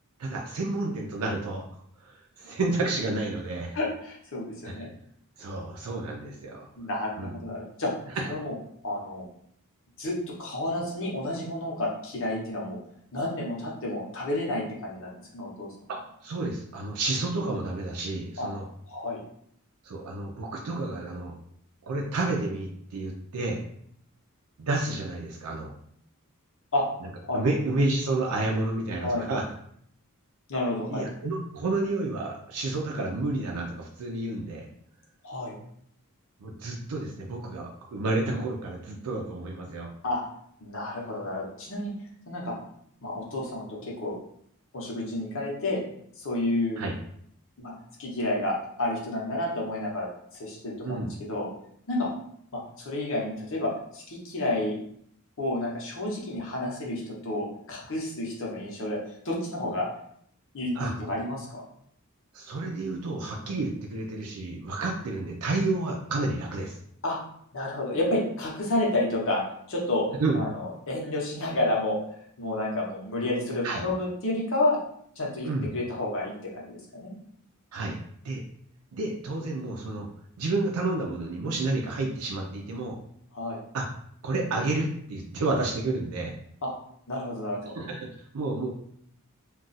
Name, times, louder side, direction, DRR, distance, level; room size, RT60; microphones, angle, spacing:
voice 1, 0.2-1.6 2.0-3.7 4.6-4.8 5.4-6.7 7.2-7.3 8.2-8.3 15.9-18.7 19.8-21.3 21.8-23.6 24.6-25.7 27.0-29.4 30.9-34.7 36.4-39.9 46.8-46.9 50.8-51.1 60.8-60.9 62.3-66.8 70.2-70.4 73.6-73.8 75.4-75.7 77.7-78.0 78.2-78.4 78.9-80.1 80.4-83.0 83.7-83.8 84.2-86.3 87.6-88.7, right 2 dB, 85° right, -1 dB, 0.5 m, -30 dB
voice 2, 3.7-4.9 6.8-7.9 8.2-8.5 8.8-9.3 10.0-12.8 13.1-15.7 18.4-18.5 18.9-19.2 26.7-26.8 27.2-27.4 29.0-29.4 30.5-31.1 35.2-35.6 40.0-40.2 40.6-41.9 42.3-42.5 43.0-44.2 44.7-45.8 46.2-46.8 47.6-47.7 48.0-50.1 50.4-51.5 51.9-52.1 52.5-54.8 55.4-59.0 59.2-59.9 60.5-61.6 67.0-67.2 67.5-69.4 69.7-70.1 70.3-72.0 72.4-74.8 75.2-77.1 83.3-83.6 86.6-86.7 87.1-87.7, left 1 dB, 60° left, -3 dB, 0.9 m, -30 dB
2.4 x 2.3 x 3.9 m, 0.67 s
head